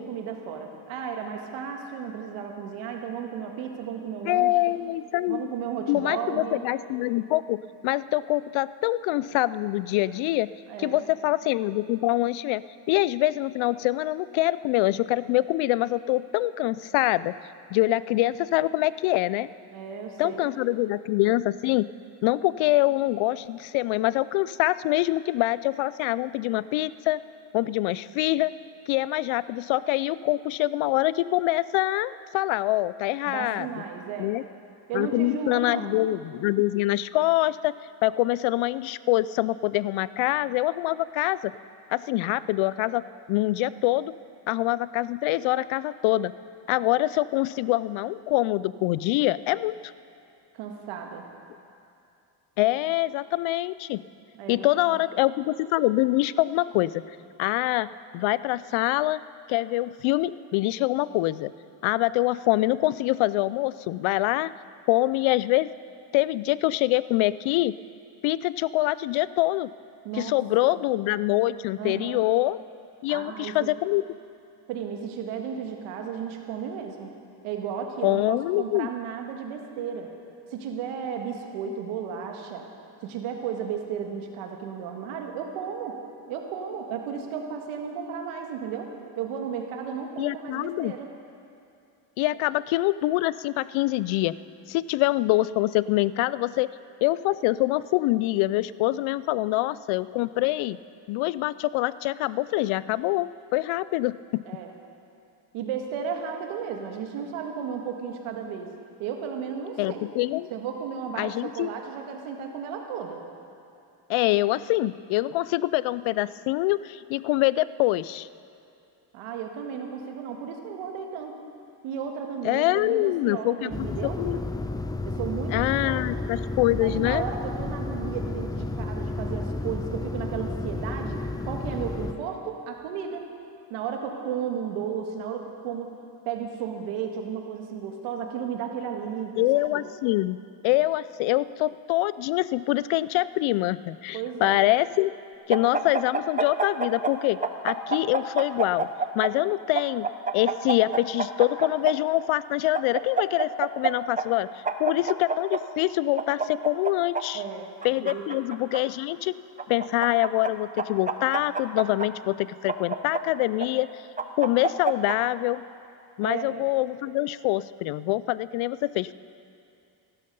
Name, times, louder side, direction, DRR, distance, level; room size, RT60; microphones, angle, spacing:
voice 1, 0.0-4.5 5.3-6.7 10.7-11.0 19.7-20.5 33.3-34.3 34.9-36.0 50.5-51.2 54.3-54.7 70.0-70.4 70.7-70.8 71.8-72.3 73.1-73.7 74.7-77.1 77.4-80.1 80.5-82.7 83.0-86.0 86.3-88.9 89.2-91.1 104.5-104.7 105.5-108.7 109.0-110.1 110.5-113.2 119.1-121.4 121.8-124.2 125.0-126.2 126.8-131.2 131.5-133.3 133.7-135.9 136.3-139.8 144.1-144.6 157.3-157.7 158.0-158.2 166.2-166.6, right 7 dB, 85° right, 3 dB, 1.7 m, -34 dB
voice 2, 4.2-5.5 5.9-10.5 10.8-17.3 17.7-19.5 20.2-21.9 22.2-27.2 27.5-28.5 28.9-33.8 34.2-34.4 34.9-37.7 38.0-41.5 41.9-43.0 43.3-44.1 44.5-46.3 46.7-49.9 52.6-54.0 54.5-57.0 57.4-59.2 59.5-61.5 61.8-64.5 64.9-65.7 66.1-67.8 68.2-69.7 70.1-72.6 73.0-74.0 78.0-78.9 90.2-90.9 92.2-94.3 94.7-96.7 97.0-100.8 101.1-104.4 109.8-110.5 111.2-111.7 114.1-118.3 122.4-124.4 125.5-127.2 139.4-140.4 140.6-145.2 145.5-148.9 149.1-150.1 150.3-154.5 154.8-157.4 157.8-159.3 159.7-163.9 164.4-165.6 166.2-169.1, left 17 dB, 75° left, 18 dB, 0.5 m, -25 dB
sound 1, 123.7-132.1, left 2 dB, 10° left, 0.5 m, -32 dB
sound 2, 145.5-147.1 147.4-149.3 149.8-151.9 152.7-153.9 154.2-154.3 154.7-155.6 156.2-157.2 157.8-158.8 159.6-160.5 160.8-162.1 162.7-163.7 164.2-165.2, right 4 dB, 15° right, 0.9 m, -27 dB
15.5 x 12.5 x 5.4 m, 2.6 s
cardioid pair, 85°, 48 cm